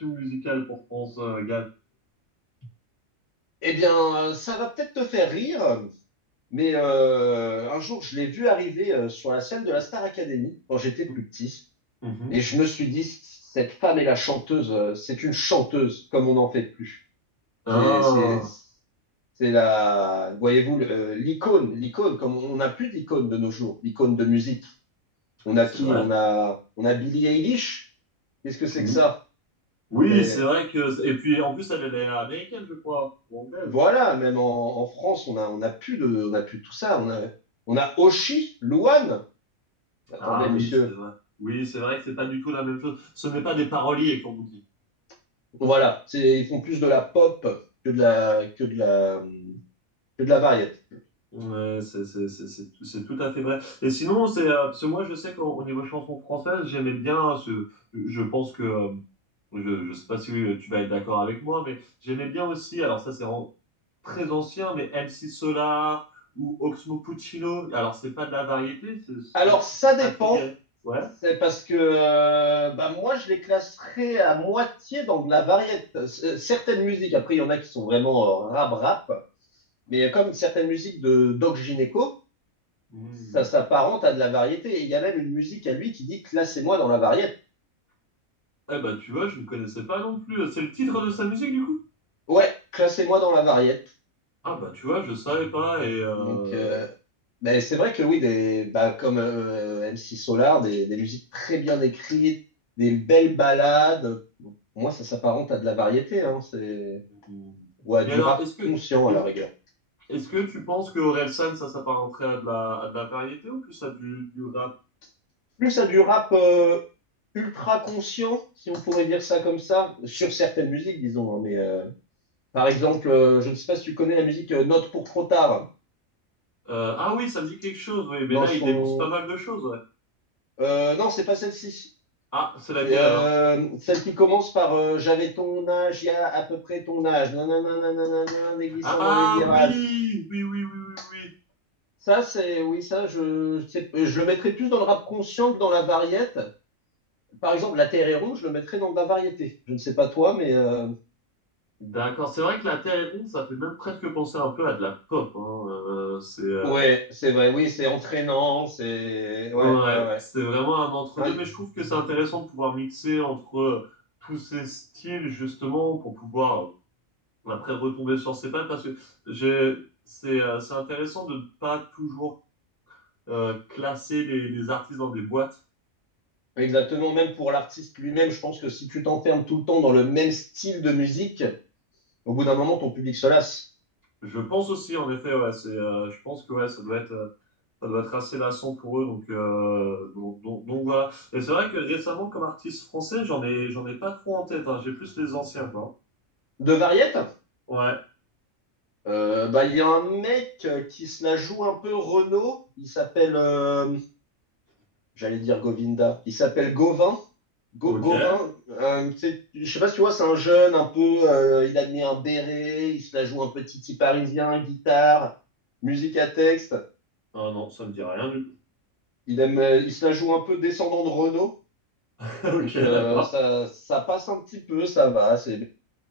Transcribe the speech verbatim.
musical pour France, euh, Gad? Eh bien, ça va peut-être te faire rire, mais euh, un jour, je l'ai vu arriver euh, sur la scène de la Star Academy quand j'étais plus petit, mm-hmm. et je me suis dit, cette femme est la chanteuse, euh, c'est une chanteuse comme on n'en fait plus. Oh. C'est la, voyez-vous, l'icône, l'icône, comme on n'a plus d'icône de nos jours, l'icône de musique. On a qui? On a, on a Billie Eilish. Qu'est-ce que c'est que ça? Oui, et... c'est vrai que. Et puis en plus, elle est américaine, je crois. Voilà, même en, en France, on a, on a plus de, on a plus tout ça. On a, on a Oshi, Louane. Attendez, ah, monsieur. Oui, c'est vrai. Oui, vrai que c'est pas du tout la même chose. Ce n'est pas des paroliers, comme vous dites. Voilà, ils font plus de la pop que de la, que de la, que de la variété. Ouais, c'est tout à fait vrai. Et sinon, c'est euh, parce que moi, je sais qu'au niveau chanson française, j'aimais bien ce. Je pense que. Euh, je ne sais pas si tu vas être d'accord avec moi, mais j'aimais bien aussi. Alors, ça, c'est très ancien, mais M C Solar ou Oxmo Puccino. Alors, c'est pas de la variété. C est, c est alors, ça dépend. Ouais. C'est parce que euh, bah, moi, je les classerais à moitié dans de la variété. Certaines musiques, après, il y en a qui sont vraiment euh, rap-rap. Mais comme certaines musiques de Doc Gynéco, mmh. ça s'apparente à de la variété. Et il y a même une musique à lui qui dit « Classez-moi dans la variété ». Eh ben, tu vois, je ne connaissais pas non plus. C'est le titre de sa musique, du coup? Ouais, « Classez-moi dans la variété ». Ah bah, tu vois, je ne savais pas. Et euh... Donc, euh, ben, c'est vrai que oui, des, bah, comme euh, M C Solar, des, des musiques très bien écrites, des belles ballades. Pour moi, ça s'apparente à de la variété. Hein. C'est ouais, du rap conscient, à la rigueur. Est-ce que tu penses que Orelsan, ça s'apparenterait à, à de la variété ou plus à du, du rap? Plus à du rap euh, ultra conscient, si on pourrait dire ça comme ça, sur certaines musiques, disons. Hein, mais euh, par exemple, euh, je ne sais pas si tu connais la musique euh, Note pour trop tard. Euh, ah oui, ça me dit quelque chose, oui, mais Dans là, son... il dénonce pas mal de choses, ouais. Euh, non, c'est pas celle-ci. Ah, c'est la euh, Celle qui commence par euh, j'avais ton âge, il y a à peu près ton âge. Nanana, des glissants ah, dans les virages. Oui, oui, oui, oui, oui, oui. Ça, c'est. Oui, ça, je, je le mettrais plus dans le rap conscient que dans la variété. Par exemple, La Terre est ronde, je le mettrais dans de la variété. Je ne sais pas toi, mais. Euh... D'accord, c'est vrai que La Terre est ronde, ça fait même presque penser un peu à de la pop. Hein. Euh, c'est, euh... Ouais, c'est vrai, oui, c'est entraînant, c'est. Ouais, ouais, ouais, ouais. C'est vraiment un entre-deux, ouais. Mais je trouve que c'est intéressant de pouvoir mixer entre tous ces styles, justement, pour pouvoir après retomber sur ses pattes, parce que c'est intéressant de ne pas toujours euh, classer les, les artistes dans des boîtes. Exactement, même pour l'artiste lui-même, je pense que si tu t'enfermes tout le temps dans le même style de musique, au bout d'un moment, ton public se lasse. Je pense aussi, en effet, ouais, euh, je pense que ouais, ça, doit être, euh, ça doit être assez lassant pour eux. Donc, euh, donc, donc, donc voilà. Et c'est vrai que récemment, comme artiste français, j'en ai, j'en ai pas trop en tête. Hein. J'ai plus les anciens. Quoi. De variété? Ouais. Euh, bah, il y a un mec qui se la joue un peu Renaud. Il s'appelle... Euh... J'allais dire Govinda. Il s'appelle Gauvin. Go, okay. Gauvin. Euh, je sais pas si tu vois, c'est un jeune un peu. Euh, il a mis un béret, il se la joue un peu titi parisien, guitare, musique à texte. Ah non, ça me dit rien du tout. Il aime, il se la joue un peu descendant de Renaud. Okay, euh, ça, ça passe un petit peu, ça va. C'est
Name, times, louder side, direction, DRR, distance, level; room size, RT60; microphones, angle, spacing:
voice 1, 0.0-1.6 12.0-12.3 17.7-18.5 25.8-26.0 28.8-29.0 29.9-33.7 40.2-41.1 41.4-44.5 51.3-57.6 57.9-59.0 59.5-61.7 62.0-63.5 64.0-66.0 66.3-69.5 70.0-70.5 70.8-71.1 82.9-83.5 88.7-91.8 94.4-96.9 107.3-107.7 108.0-108.7 109.1-109.2 110.1-114.7 126.6-129.8 132.3-133.2 138.8-141.3 151.8-156.8 159.5-160.0 160.3-163.9 164.2-166.7 167.4-169.8 170.2-172.3 173.3-175.5 184.2-187.3 187.8-195.9 197.7-198.0 207.9-208.3 217.3-218.4 222.2-223.2, right 1 dB, 15° left, -5 dB, 0.9 m, -27 dB
voice 2, 3.6-5.9 6.5-11.6 12.3-17.0 17.7-18.4 19.4-24.6 25.5-27.8 28.4-29.1 30.1-30.4 33.6-37.3 37.7-39.2 40.1-40.9 45.6-47.6 47.8-49.6 50.2-50.7 69.3-70.4 71.2-79.2 79.9-82.1 83.3-87.3 92.3-93.8 96.2-96.9 97.4-102.3 102.8-104.2 104.8-107.0 107.9-108.4 108.7-109.5 115.6-116.8 117.3-121.9 122.5-125.6 128.3-129.1 130.6-131.8 132.8-139.7 142.1-146.5 147.4-150.9 156.6-160.2 161.2-161.4 176.6-181.5 182.3-183.6 196.6-197.3 199.0-204.0 205.2-207.2 207.8-215.3 215.8-216.8 219.3-221.5 222.8-225.6, equal, 90° left, 0 dB, 1.1 m, -22 dB
2.6 x 2.5 x 2.8 m, 0.29 s
omnidirectional pair, 1.4 m